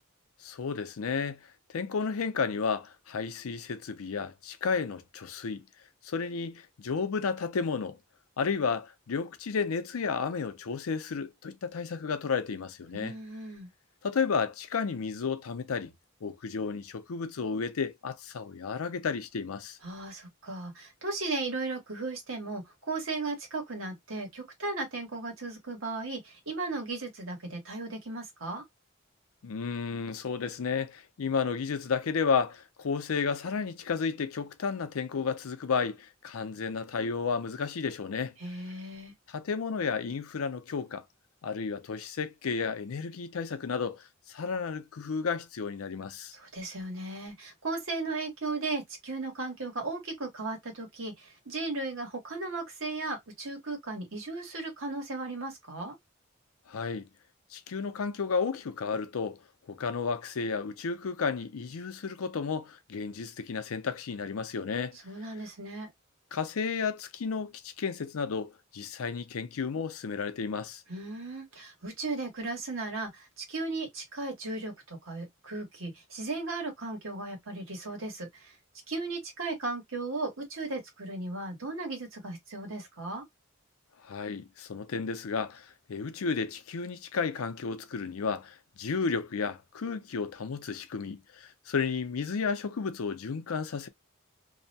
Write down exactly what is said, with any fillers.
そうですね。天候の変化には排水設備や地下への貯水、それに丈夫な建物、あるいは緑地で熱や雨を調整するといった対策が取られていますようんね。うん。例えば地下に水を溜めたり、屋上に植物を植えて暑さを和らげたりしています。ああ、そっか。都市でいろいろ工夫しても、光線が近くなって極端な天候が続く場合、今の技術だけで対応できますか？うーん、そうですね。今の技術だけでは、恒星がさらに近づいて極端な天候が続く場合、完全な対応は難しいでしょうね。へえ。建物やインフラの強化、あるいは都市設計やエネルギー対策など、さらなる工夫が必要になります。そうですよね。恒星の影響で地球の環境が大きく変わった時、人類が他の惑星や宇宙空間に移住する可能性はありますか？はい。地球の環境が大きく変わると、他の惑星や宇宙空間に移住することも現実的な選択肢になりますよね。そうなんですね。火星や月の基地建設など、実際に研究も進められています。うーん。宇宙で暮らすなら地球に近い重力とか空気、自然がある環境がやっぱり理想です。地球に近い環境を宇宙で作るにはどんな技術が必要ですか？はい、その点ですが、えー宇宙で地球に近い環境を作るには、重力や空気を保つ仕組み、それに水や植物を循環させ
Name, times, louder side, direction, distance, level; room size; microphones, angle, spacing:
voice 1, 0.4-1.4 1.7-5.6 6.0-8.0 8.4-13.2 14.0-15.9 16.2-19.8 29.4-38.3 39.3-41.0 41.4-46.3 56.7-57.1 57.5-59.4 59.7-65.0 66.3-70.8 84.0-93.9, left 5 dB, 85° left, 0.5 m, -32 dB
voice 2, 12.9-13.7 19.8-28.6 38.4-39.1 46.3-55.9 65.0-65.9 70.9-78.5 78.9-83.2, right 3 dB, 70° right, 1.3 m, -36 dB
2.7 x 2.1 x 2.7 m
head